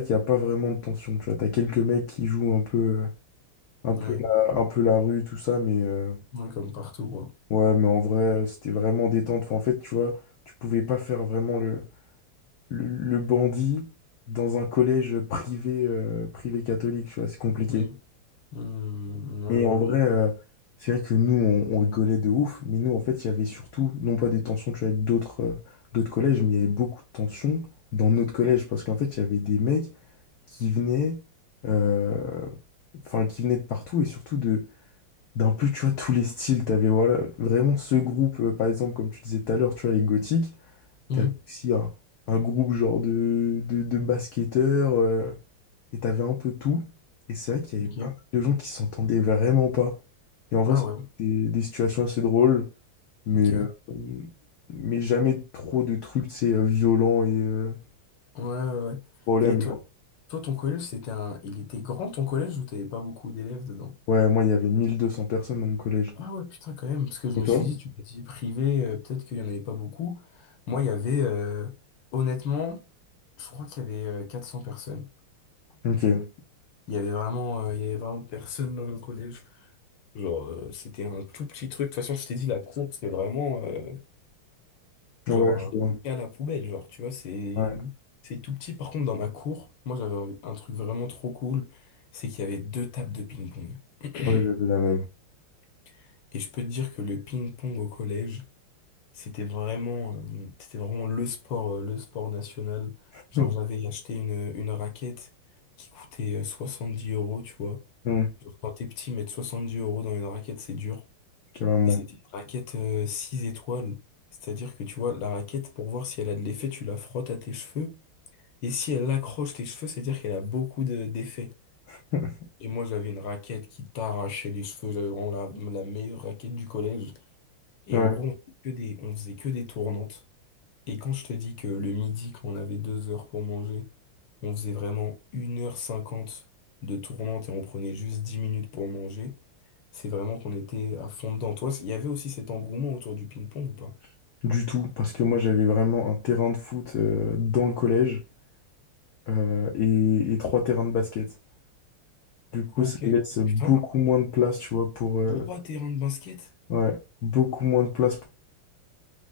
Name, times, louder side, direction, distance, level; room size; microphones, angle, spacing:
voice 1, 0.0-3.1 3.8-6.2 7.5-10.2 10.6-11.9 12.7-13.9 14.3-17.8 19.5-20.4 20.8-25.6 25.9-29.9 30.5-31.2 31.6-32.6 33.0-34.7 35.4-40.5 41.2-41.9 42.3-45.4 46.0-46.9 47.3-50.0 50.5-50.8 51.2-52.7 53.3-54.3 54.7-57.8 59.3-59.8 64.1-66.1 67.4-67.7 75.8-76.3 85.3-86.0 87.6-87.8 94.3-95.1 103.4-103.5 108.1-108.3 111.5-112.0 121.9-122.3 127.9-128.2 144.4-148.2 149.3-151.3 152.5-155.4 156.7-158.3, left 6 dB, 85° left, 0.8 m, -24 dB
voice 2, 3.9-4.2 6.3-7.3 17.7-17.9 18.5-19.8 41.1-41.4 47.8-48.2 50.7-51.0 53.3-53.7 58.3-59.0 59.4-59.7 60.3-63.9 66.2-67.8 68.1-71.7 72.1-72.8 73.4-75.1 76.9-79.6 80.1-84.0 85.3-87.9 88.2-94.5 96.0-98.5 99.1-102.9 103.3-105.3 105.8-107.8 108.4-111.0 111.9-112.1 112.3-114.0 114.4-118.0 118.6-121.5 122.6-127.1 127.9-128.3 128.6-130.2 130.9-133.9 134.4-136.4 136.8-139.4 139.9-143.9 152.8-153.2 153.6-153.8 155.3-156.5, left 6 dB, 70° left, 1.3 m, -32 dB
4.9 x 2.0 x 2.3 m
omnidirectional pair, 2.4 m